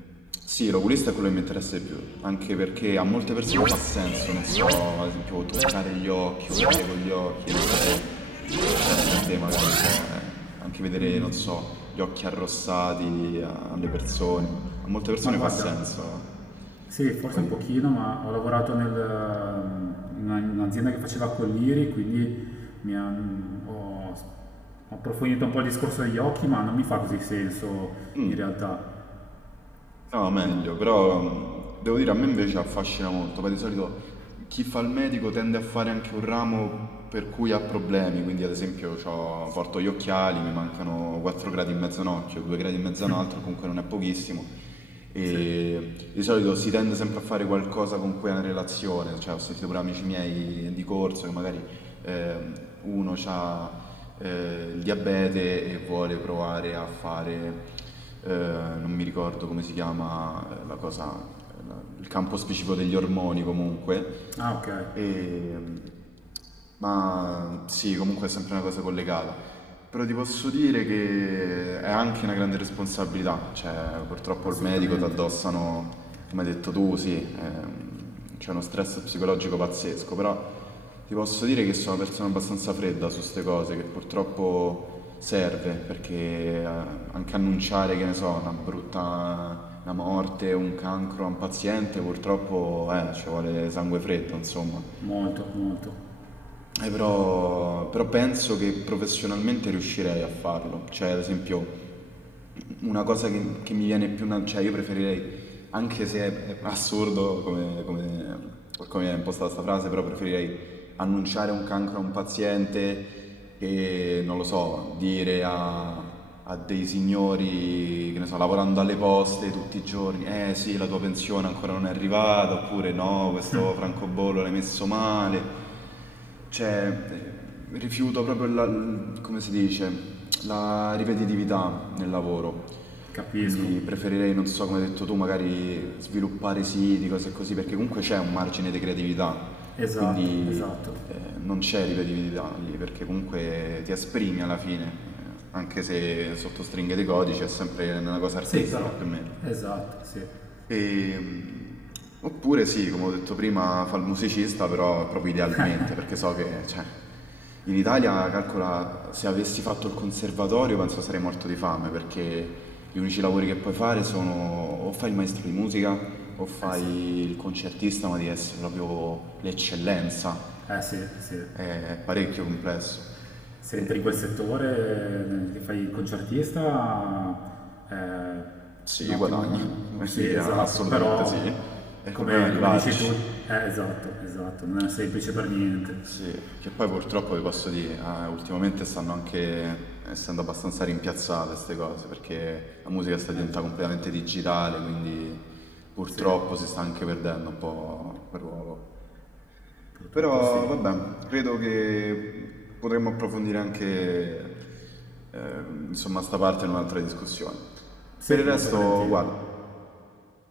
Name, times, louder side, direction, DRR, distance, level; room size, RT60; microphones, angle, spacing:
voice 1, 0.5-8.3 8.6-14.6 14.8-16.2 17.3-17.6 28.1-28.4 30.1-64.4 65.0-65.9 66.8-69.6 69.9-95.1 96.2-108.5 108.8-110.5 111.0-113.3 113.6-116.1 116.5-140.6 141.1-149.3 150.7-170.7 171.3-174.1 178.9-181.5 182.0-183.1 186.1-198.8 200.1-207.8 208.3-209.3, right 1 dB, 10° right, 5 dB, 1.0 m, -28 dB
sound 1, 0.7-18.2, left 2 dB, 35° left, 0.6 m, -37 dB
sound 2, 3.5-3.8 4.5-4.8 5.5-5.7 6.5-6.8 7.5-8.0 8.5-10.0, right 5 dB, 25° right, 0.4 m, -23 dB
voice 2, 11.0-11.7 15.2-15.8 16.9-22.4 22.8-24.2 24.9-27.9 28.3-28.8 30.4-30.6 43.1-43.2 45.3-45.4 64.4-64.9 74.4-75.1 95.0-95.8 123.5-123.7 133.1-133.7 139.8-141.0 148.4-149.0 149.4-149.9 150.1-150.3 155.5-155.9 163.2-163.3 166.6-166.9 170.7-171.5 173.7-177.4 177.9-178.5 179.0-179.8 180.1-181.5 182.1-183.2 183.5-185.9 193.3-193.5 196.2-196.3 200.3-200.7 208.2-209.1, equal, 15° left, 1 dB, 1.0 m, -28 dB
28.5 x 13.0 x 7.5 m, 2.5 s
head